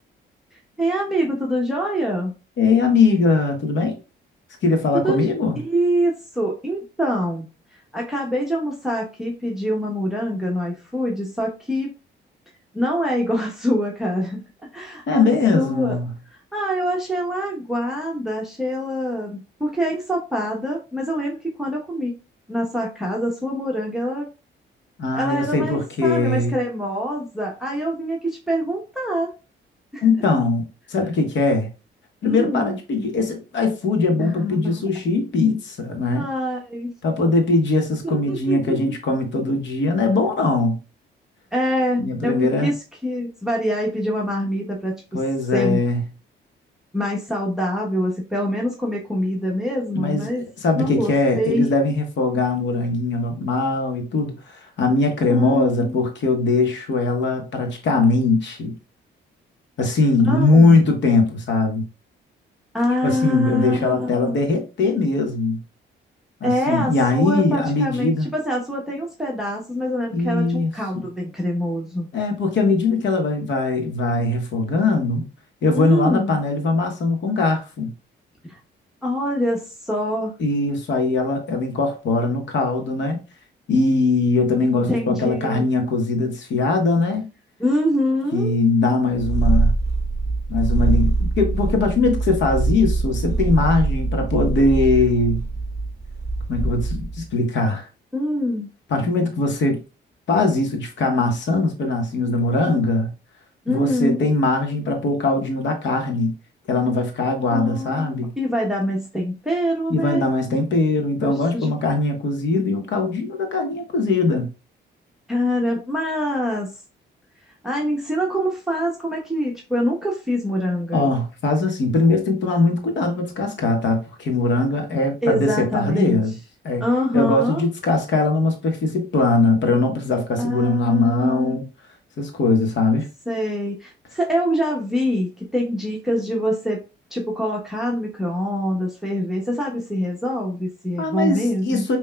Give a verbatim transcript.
Ei, amigo, tudo jóia? Ei, amiga, tudo bem? Você queria falar Tudo j- comigo? isso. Então, acabei de almoçar aqui, pedi uma moranga no iFood, só que não é igual a sua, cara. É A sua. mesmo? Ah, eu achei ela aguada, achei ela. Porque é ensopada, mas eu lembro que quando eu comi na sua casa, a sua moranga, ela, Ah, ela eu era sei mais, sabe, mais porque. cremosa. Aí eu vim aqui te perguntar. Então, sabe o que que é? Primeiro, para Hum. de pedir. Esse iFood é bom para pedir sushi e pizza, né? Ai. Para poder pedir essas comidinhas que a gente come todo dia, não é bom, não. É, Minha eu primeira. quis, quis variar e pedir uma marmita para, tipo, Pois ser é. mais saudável, assim, pelo menos comer comida mesmo, Mas mas sabe o não que que é? Eles gostei. devem refogar a moranguinha normal e tudo. A minha cremosa, Hum, porque eu deixo ela praticamente. Assim, ah, muito tempo, sabe? Tipo assim, eu deixo ela até ela ah, derreter mesmo, é, assim. a E sua aí, à praticamente, medida, tipo assim, a sua tem uns pedaços, mas eu lembro que ela tinha um isso. caldo bem cremoso. É, porque à medida que ela vai, vai, vai refogando, eu vou indo lá na Hum, panela e vou amassando com garfo. olha só, E isso aí ela, ela incorpora no caldo, né? E eu também gosto de pôr aquela entendi. carninha cozida desfiada, né? Uhum, Que dá mais uma, mais uma... lim- Porque, porque a partir do momento que você faz isso, você tem margem para poder. Como é que eu vou te explicar? hum, A partir do momento que você faz isso de ficar amassando os pedacinhos da moranga, você hum. tem margem para pôr o caldinho da carne, que ela não vai ficar aguada, Oh, sabe? e vai dar mais tempero, E vai dar né? mais tempero. Então, eu gosto de pôr uma Gosto. carninha cozida e um caldinho da carninha cozida. Cara, mas. Ai, me ensina como faz, como é que. Tipo, eu nunca fiz moranga. Ó, faz assim. Primeiro você tem que tomar muito cuidado para descascar, tá? Porque moranga é para descer Exatamente. pardeira. É, eu gosto de Aham. descascar ela numa superfície plana, para eu não precisar ficar segurando na Ah, mão, essas coisas, sabe? sei. Cê- Eu já vi que tem dicas de você, tipo, colocar no micro-ondas, ferver. Você sabe se resolve, se é Ah, bom mas mesmo? isso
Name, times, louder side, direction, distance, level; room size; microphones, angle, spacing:
voice 1, 0.8-2.3 5.0-5.3 5.6-7.5 7.7-11.9 12.7-14.4 14.7-16.0 16.5-22.1 22.5-24.3 25.1-29.3 29.9-30.1 32.2-32.8 34.2-34.8 36.1-36.9 38.0-38.9 41.5-45.2 45.5-45.8 46.9-50.4 50.8-51.7 55.3-56.0 60.2-60.8 62.7-64.4 66.4-72.1 75.7-76.4 78.5-78.6 79.0-80.3 84.7-85.6 87.6-88.5 98.1-98.7 103.6-104.2 107.5-110.2 111.2-111.7 115.3-116.8 117.6-121.1 125.2-126.2 126.8-127.6 130.4-131.6 133.3-136.8 137.1-141.9, equal, ahead, 0.9 m, -25 dB
voice 2, 2.6-4.0 4.6-5.6 15.1-16.1 25.0-26.6 30.0-30.6 30.9-31.7 32.2-36.3 37.0-40.8 42.0-42.7 45.1-46.0 49.9-50.3 50.6-58.7 59.8-61.8 63.0-65.6 66.4-68.3 70.1-71.0 72.1-75.3 75.6-77.9 80.4-83.2 83.7-87.2 88.3-89.7 90.5-95.4 96.5-97.9 98.9-99.8 100.3-103.1 103.7-106.3 106.7-108.3 109.9-114.5 120.9-126.3 126.6-126.8 127.1-131.6 132.2-133.1 141.0-142.0, left 3 dB, 65° left, 1.2 m, -21 dB
Purr, 89.1-97.2, right 3 dB, 20° right, 1.5 m, -23 dB
5.4 x 3.0 x 2.2 m
cardioid pair, 90°, 20 cm